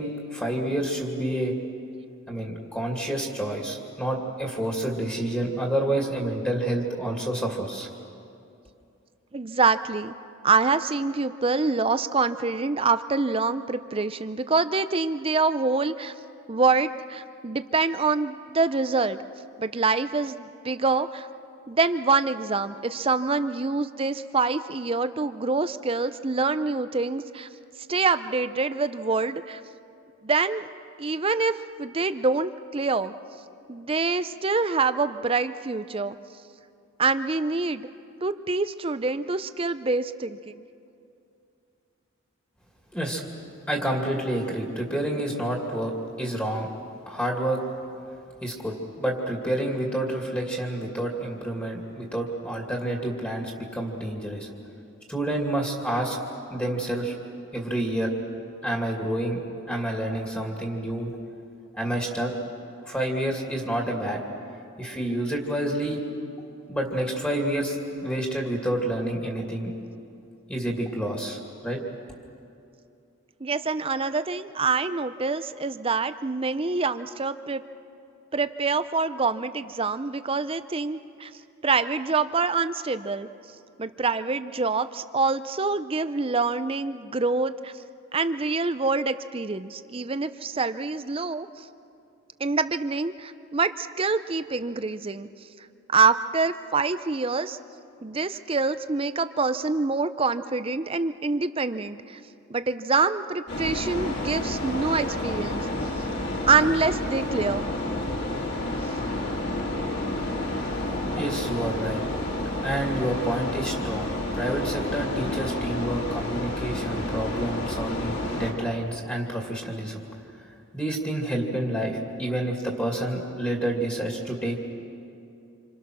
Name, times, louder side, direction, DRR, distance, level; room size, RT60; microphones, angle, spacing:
voice 1, 0.0-1.5 2.3-7.9 42.9-43.2 43.7-45.9 46.2-46.7 47.1-47.6 48.4-54.5 55.1-56.2 56.5-57.1 57.5-58.1 58.6-59.4 59.7-61.1 61.7-62.3 62.8-64.2 64.8-66.0 66.7-69.7 70.5-71.8 111.1-112.0 112.6-120.0 120.7-124.6, right 1 dB, 5° left, 0 dB, 2.4 m, -28 dB
voice 2, 9.3-10.1 10.4-16.1 16.5-19.2 19.6-21.3 21.7-27.5 27.9-29.6 30.2-30.7 31.0-33.1 33.7-36.2 37.0-37.9 38.2-40.6 73.4-77.6 78.3-81.3 81.6-83.3 83.8-87.7 88.1-91.6 92.4-95.3 95.9-97.6 98.0-102.2 102.5-105.7 106.5-107.7, right 4 dB, 25° right, 12 dB, 0.6 m, -25 dB
sound 1, 103.5-118.5, left 1 dB, 50° left, 3.4 m, -30 dB
28.0 x 26.0 x 6.3 m, 2.6 s
head